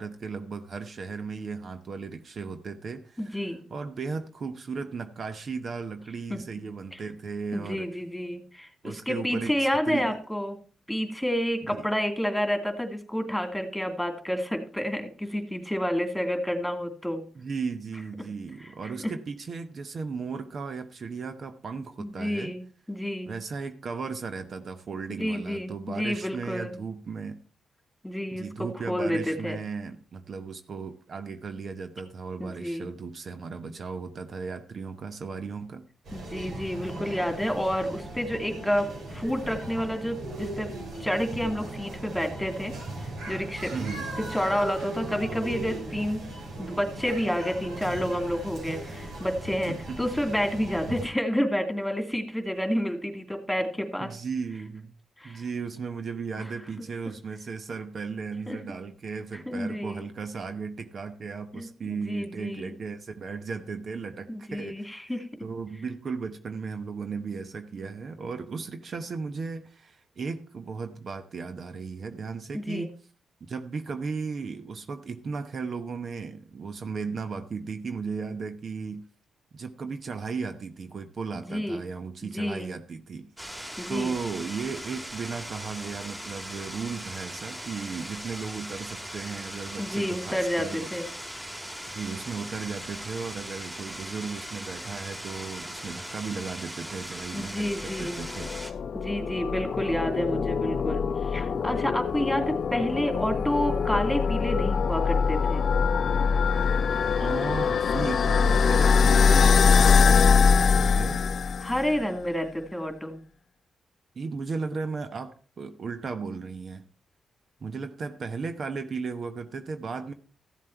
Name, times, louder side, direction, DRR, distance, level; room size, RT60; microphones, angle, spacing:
voice 1, 0.0-7.9 8.8-10.2 11.7-11.9 17.3-22.5 23.3-27.4 28.3-35.8 43.7-44.1 49.7-50.0 54.0-54.9 55.2-72.9 73.5-79.0 79.5-83.3 83.9-90.9 91.9-98.5 107.2-111.2 114.1-116.8 117.6-120.1, right 5 dB, 60° right, 8 dB, 1.0 m, -36 dB
voice 2, 3.2-3.6 6.3-6.4 6.9-7.0 7.5-10.6 10.9-17.2 19.0-19.1 22.0-23.3 25.2-26.8 28.0-28.5 28.9-29.6 32.4-32.9 36.1-40.7 41.0-42.7 43.3-43.7 44.3-46.2 46.6-54.1 55.2-55.4 58.5-58.6 59.3-60.0 61.5-62.7 64.3-65.3 72.5-72.9 81.3-81.8 82.2-82.7 83.8-84.1 89.8-91.1 97.3-98.2 98.9-105.6 111.6-113.2, equal, 5° left, 6 dB, 2.6 m, -29 dB
sound 1, 36.0-51.1, right 1 dB, 80° right, 4.9 m, -38 dB
sound 2, 83.4-98.7, equal, 10° right, 2.4 m, -39 dB
sound 3, 97.8-112.0, left 5 dB, 65° left, 0.6 m, -23 dB
14.5 x 7.5 x 4.5 m, 0.41 s
supercardioid pair, 60°, 0 cm